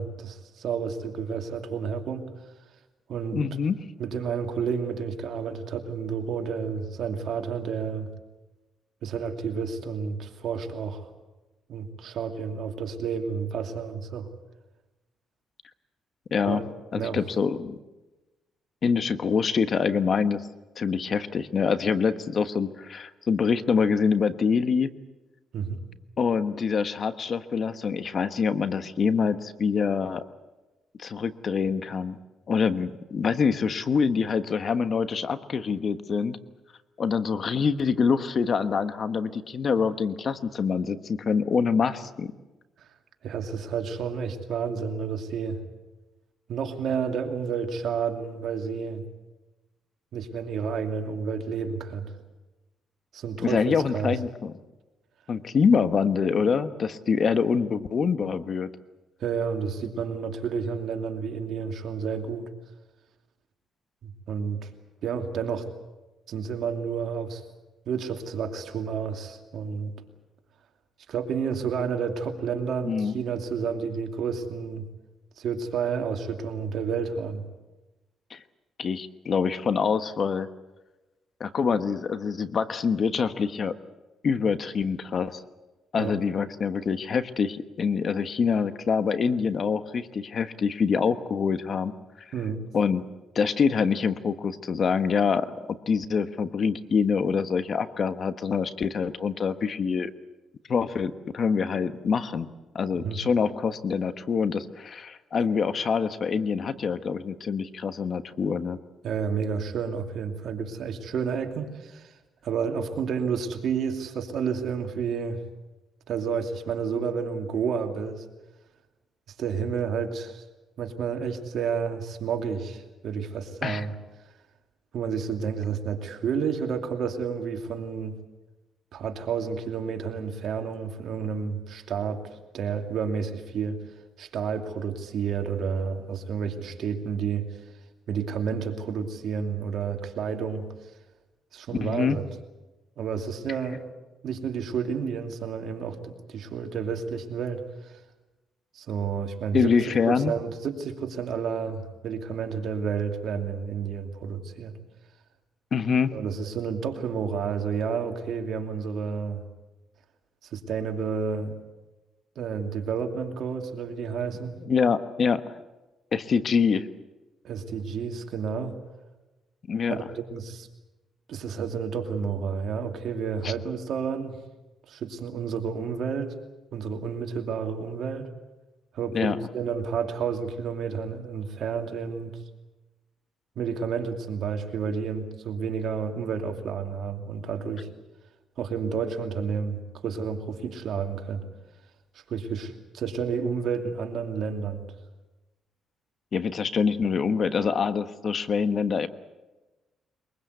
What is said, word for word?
das sauberste Gewässer drumherum. Und mhm. mit dem einen Kollegen, mit dem ich gearbeitet habe im Büro, der sein Vater, der ist halt Aktivist und forscht auch und schaut eben auf das Leben im Wasser und so. Ja, also ja. ich glaube, so indische Großstädte allgemein, das ist ziemlich heftig. Ne? Also ich habe letztens auch so, ein, so einen Bericht nochmal gesehen über Delhi mhm. und dieser Schadstoffbelastung. Ich weiß nicht, ob man das jemals wieder zurückdrehen kann. Oder, weiß ich nicht, so Schulen, die halt so hermeneutisch abgeriegelt sind und dann so riesige Luftfilteranlagen haben, damit die Kinder überhaupt in den Klassenzimmern sitzen können, ohne Masken. Ja, es ist halt schon echt Wahnsinn, ne, dass sie noch mehr der Umwelt schaden, weil sie nicht mehr in ihrer eigenen Umwelt leben kann. Das ist, das ist eigentlich auch ein Zeichen von, von Klimawandel, oder? Dass die Erde unbewohnbar wird. Ja, ja, und das sieht man natürlich an Ländern wie Indien schon sehr gut. Und ja, dennoch sind sie immer nur aufs Wirtschaftswachstum aus. Und ich glaube, Indien ist sogar einer der Top-Länder mit mhm. China zusammen, die die größten C O zwei Ausschüttungen der Welt haben. Gehe ich, glaube ich, von aus, weil, ja, guck mal, sie, also sie wachsen wirtschaftlich ja übertrieben krass. Also die wachsen ja wirklich heftig, in, also China, klar, aber Indien auch richtig heftig, wie die aufgeholt haben. Mhm. Und da steht halt nicht im Fokus zu sagen, ja, ob diese Fabrik jene oder solche Abgase hat, sondern da steht halt drunter, wie viel Profit können wir halt machen. Also mhm. schon auf Kosten der Natur, und das irgendwie auch schade ist, weil Indien hat ja, glaube ich, eine ziemlich krasse Natur. Ne? Ja, ja, mega schön auf jeden Fall. Gibt es da echt schöne Ecken. Aber aufgrund der Industrie ist fast alles irgendwie verseucht. Ich meine, sogar wenn du in Goa bist, ist der Himmel halt manchmal echt sehr smoggig, würde ich fast sagen. Wo man sich so denkt, ist das natürlich oder kommt das irgendwie von ein paar tausend Kilometern Entfernung von irgendeinem Staat, der übermäßig viel Stahl produziert, oder aus irgendwelchen Städten, die Medikamente produzieren oder Kleidung. Das ist schon mhm. Wahnsinn. Aber es ist ja nicht nur die Schuld Indiens, sondern eben auch die Schuld der westlichen Welt. So, ich meine, siebzig Prozent aller Medikamente der Welt werden in Indien produziert. Mhm. Und das ist so eine Doppelmoral. So, ja, okay, wir haben unsere Sustainable äh, Development Goals, oder wie die heißen. Ja, ja. S D G. S D Gs, genau. Ja. Allerdings ist das halt so eine Doppelmoral. Ja, okay, wir halten uns daran, schützen unsere Umwelt, unsere unmittelbare Umwelt, aber produzieren ja. dann ein paar tausend Kilometern entfernt eben Medikamente zum Beispiel, weil die eben so weniger Umweltauflagen haben und dadurch auch eben deutsche Unternehmen größeren Profit schlagen können. Sprich, wir zerstören die Umwelt in anderen Ländern. Ja, wir zerstören nicht nur die Umwelt, also A, dass so Schwellenländer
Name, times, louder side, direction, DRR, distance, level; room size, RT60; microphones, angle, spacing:
voice 1, 0.0-2.3 3.1-3.4 4.0-8.1 9.0-11.1 11.7-14.3 16.5-16.6 16.9-17.2 25.5-25.8 43.2-45.6 46.5-49.0 50.1-52.1 53.1-54.1 59.2-62.5 64.0-64.7 65.0-65.7 66.3-67.4 67.9-69.9 71.1-74.9 75.4-77.4 86.0-86.2 92.3-92.6 103.0-103.2 109.0-112.1 112.4-115.4 116.1-118.2 119.4-120.4 120.8-123.9 124.9-128.2 128.9-133.8 134.2-137.5 138.1-140.7 141.5-142.2 143.0-143.8 144.2-147.9 148.7-149.7 150.1-154.7 156.1-159.4 160.5-161.5 162.4-164.6 167.4-168.7 169.9-170.7 171.3-174.4 174.9-176.3 176.7-178.3 178.9-182.4 183.6-187.9 188.6-191.4 192.3-194.9, right 6 dB, 70° right, 4 dB, 2.7 m, -30 dB
voice 2, 3.3-3.8 16.3-16.6 16.9-17.8 18.8-20.5 20.8-24.9 26.2-30.2 31.0-32.2 32.5-36.4 37.0-42.3 53.4-54.5 55.3-58.7 72.8-73.1 78.3-78.4 78.8-80.5 81.4-83.7 84.2-85.4 85.9-91.9 92.7-93.0 93.3-100.1 100.7-102.5 102.7-108.8 123.6-123.8 141.8-142.2 149.5-150.3 155.7-156.1 164.6-165.6 166.1-166.9 169.7-170.0 173.4-173.5 179.1-179.4 196.3-199.1, left 6 dB, 50° left, 11 dB, 1.2 m, -25 dB
23.0 x 22.5 x 8.2 m, 1.1 s
cardioid pair, 90°, 0 cm